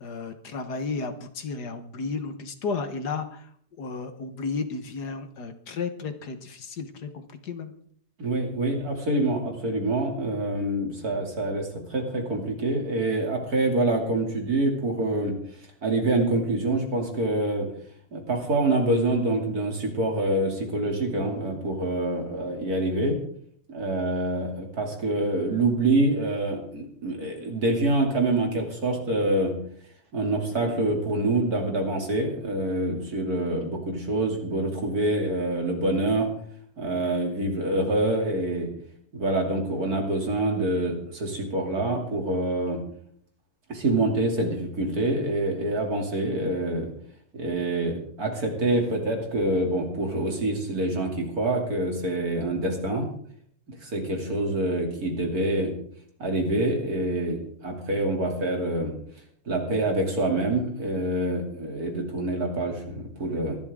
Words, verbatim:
euh, travailler et aboutir et à oublier notre histoire. Et là, euh, oublier devient euh, très, très, très difficile, très compliqué même. Oui, oui, absolument, absolument. Euh, ça, ça reste très, très compliqué. Et après, voilà, comme tu dis, pour euh, arriver à une conclusion, je pense que euh, parfois on a besoin donc d'un support euh, psychologique hein, pour euh, y arriver. Euh, parce que l'oubli euh, devient quand même en quelque sorte euh, un obstacle pour nous d'av- d'avancer euh, sur euh, beaucoup de choses, pour retrouver euh, le bonheur, euh, vivre heureux. Et voilà, donc on a besoin de ce support-là pour euh, surmonter cette difficulté et, et avancer. euh, et accepter peut-être que, bon, pour aussi les gens qui croient que c'est un destin, que c'est quelque chose euh, qui devait arriver et après on va faire euh, la paix avec soi-même euh, et de tourner la page pour, euh,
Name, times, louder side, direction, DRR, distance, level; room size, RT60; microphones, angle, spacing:
voice 1, 0.0-3.5 3.8-7.7, left 4 dB, 60° left, 8 dB, 1.8 m, -33 dB
voice 2, 8.2-15.4 15.8-17.7 18.1-23.2 23.7-29.5 30.1-36.3 36.8-38.7 39.1-42.8 43.7-46.9 47.3-53.1 53.8-55.7 56.2-58.9 59.5-63.6, right 2 dB, 50° right, 2 dB, 3.3 m, -26 dB
23.5 x 12.5 x 3.7 m, 0.62 s
omnidirectional pair, 2.0 m